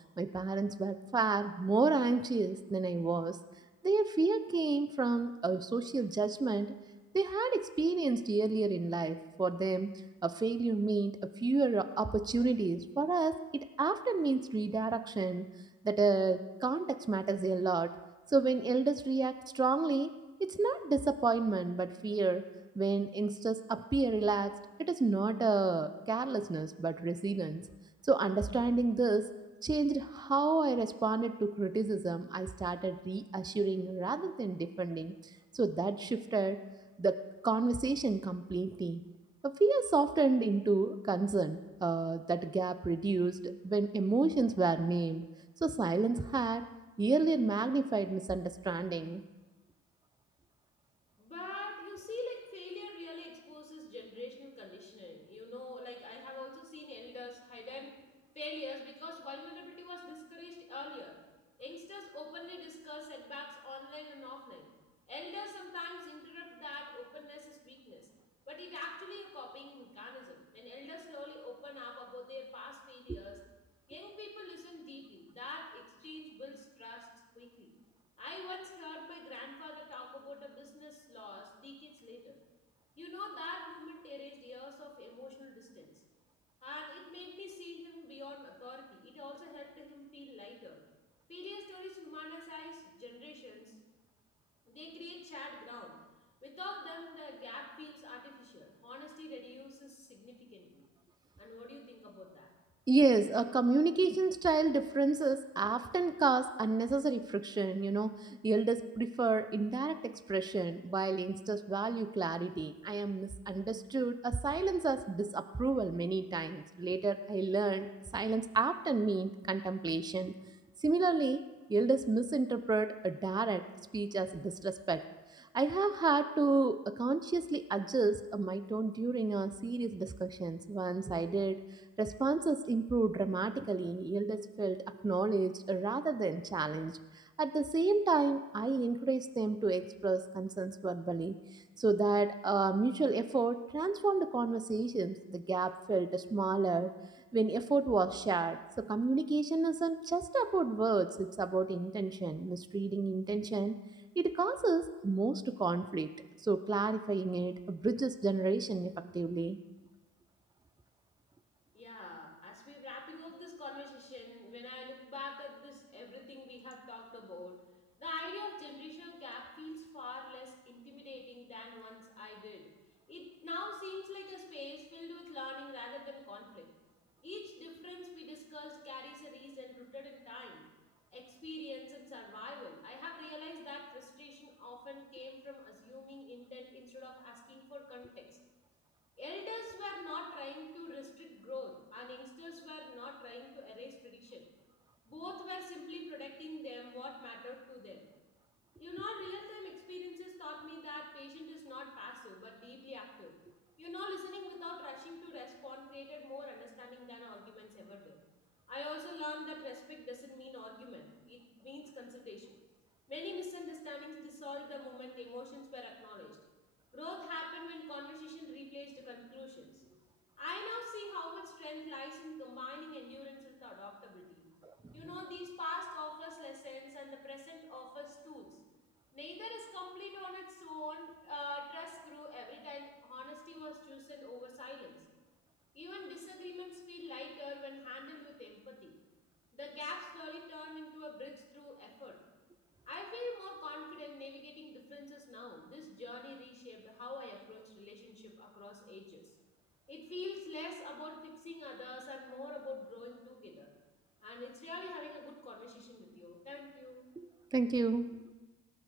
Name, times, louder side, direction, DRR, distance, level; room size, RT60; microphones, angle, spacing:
voice 1, 0.2-3.4 3.8-6.7 7.1-9.9 10.2-15.5 15.8-17.9 18.3-20.1 20.4-22.4 22.8-24.5 24.8-27.7 28.0-29.3 29.6-35.2 35.5-36.6 37.0-39.0 39.4-45.2 45.6-46.7 47.0-49.2 73.1-73.2 102.9-120.3 120.8-121.4 121.7-123.6 123.9-125.0 125.3-131.6 132.0-146.9 147.3-153.8 154.2-156.1 156.4-159.6 224.6-224.7 257.2-258.3, right 3 dB, 15° right, 12 dB, 0.6 m, -31 dB
voice 2, 51.2-58.1 58.3-61.2 61.6-64.7 65.1-68.1 68.5-73.4 73.9-77.1 77.3-77.7 78.2-82.4 83.0-85.9 86.6-90.8 91.3-93.8 94.6-96.0 96.4-100.8 101.4-102.5 161.7-167.6 168.0-172.7 173.1-176.7 177.2-180.6 181.1-188.3 189.2-194.5 195.1-198.0 198.8-203.4 203.8-208.2 208.7-212.6 213.1-216.4 216.9-219.9 220.4-224.5 224.9-228.6 229.1-235.0 235.7-239.0 239.5-242.2 242.9-249.3 249.9-253.7 254.2-257.0, left 2 dB, 20° left, 0 dB, 4.4 m, -46 dB
18.0 x 7.7 x 6.6 m, 1.2 s
cardioid pair, 90°, 30 cm